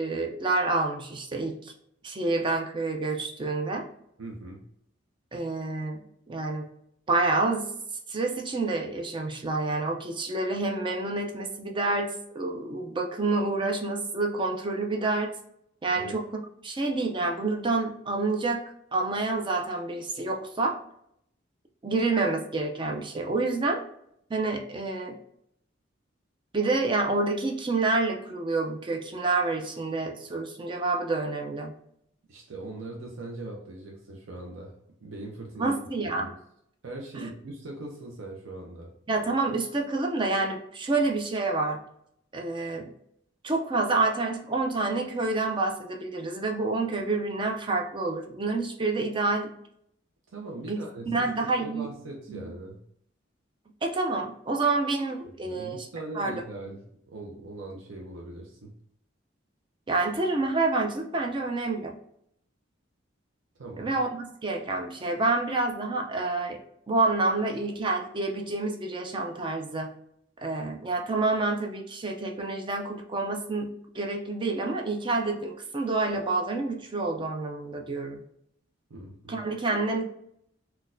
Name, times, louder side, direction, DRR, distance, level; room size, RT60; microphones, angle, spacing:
voice 1, 0.0-1.7 2.0-3.9 5.3-6.0 6.3-6.7 7.1-7.7 8.1-15.3 15.8-18.6 18.9-20.8 21.8-23.8 24.3-25.2 26.5-31.7 35.6-36.3 37.2-37.3 39.1-41.8 42.3-42.9 43.4-49.5 50.7-50.8 51.1-51.9 52.3-52.4 53.8-55.9 56.1-56.4 59.9-61.9 63.8-66.6 66.9-69.9 70.4-78.2 79.3-80.0, right 3 dB, 25° right, 2 dB, 0.4 m, -28 dB
voice 2, 4.2-4.6 15.9-16.1 32.3-34.7 35.0-35.7 36.0-36.3 36.8-38.9 50.3-52.8 55.4-56.8 57.1-58.7 63.6-63.9 78.9-79.4, right 2 dB, 90° right, 0 dB, 0.5 m, -40 dB
4.0 x 2.2 x 2.5 m, 0.72 s
head